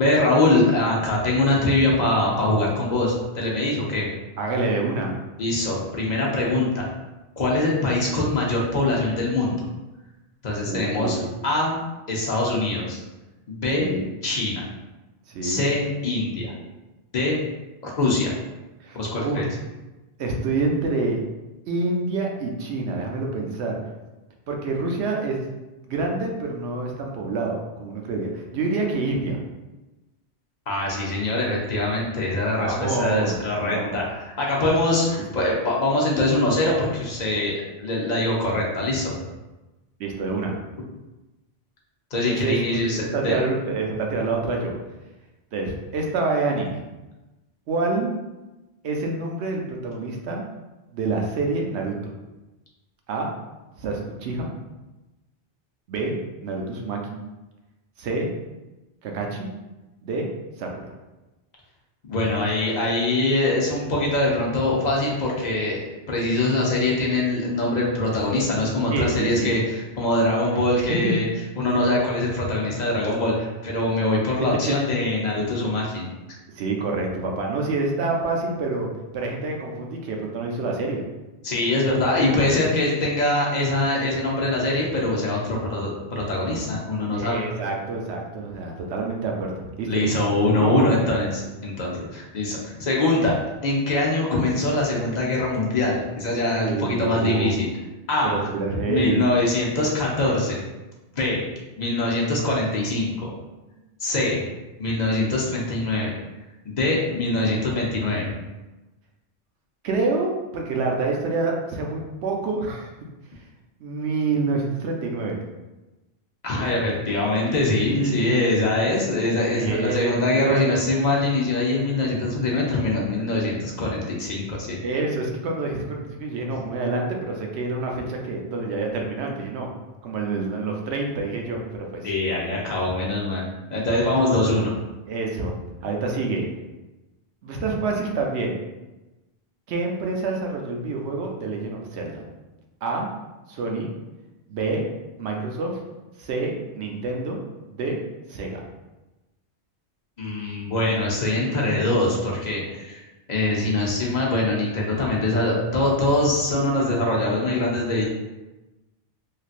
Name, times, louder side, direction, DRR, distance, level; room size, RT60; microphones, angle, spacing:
voice 1, 0.0-4.1 5.4-6.9 7.4-9.6 10.4-11.8 12.1-13.0 13.5-13.9 14.2-14.6 15.4-16.5 17.1-17.4 17.8-18.3 18.9-19.5 30.7-37.5 37.8-39.2 42.1-43.4 62.1-71.3 71.6-76.1 81.4-87.4 89.9-93.4 93.6-97.7 98.1-98.5 98.8-100.6 101.1-101.4 101.8-103.3 104.0-104.4 104.8-106.1 106.6-108.3 116.4-124.8 132.0-133.4 133.7-134.8 150.2-158.0, left 2 dB, 45° left, -3 dB, 0.7 m, -23 dB
voice 2, 4.4-5.1 10.7-11.3 13.8-14.1 15.3-15.7 18.8-19.4 20.2-21.2 21.7-23.8 24.5-25.4 25.9-29.4 32.5-34.0 35.0-35.2 40.0-40.5 42.3-42.8 43.1-44.7 45.5-46.8 47.7-48.1 48.8-50.4 50.9-52.1 53.1-53.3 53.8-54.5 55.9-57.2 58.0-58.3 59.0-59.5 60.0-60.3 60.6-60.9 68.9-69.5 70.9-71.2 76.6-78.9 79.1-81.0 87.1-90.3 90.5-91.0 91.9-92.0 96.5-97.5 98.2-99.2 109.8-112.9 113.8-115.4 117.8-118.5 119.5-120.7 124.8-129.7 130.0-132.1 134.1-134.2 135.1-135.6 135.8-136.5 137.4-138.6 139.7-142.2 142.8-143.1 143.5-143.9 144.5-144.9 145.2-145.7 146.2-147.4 147.7-148.0 148.3-148.6, right 3 dB, 75° right, 0 dB, 0.8 m, -27 dB
3.2 x 2.7 x 2.4 m, 1.1 s
omnidirectional pair, 1.2 m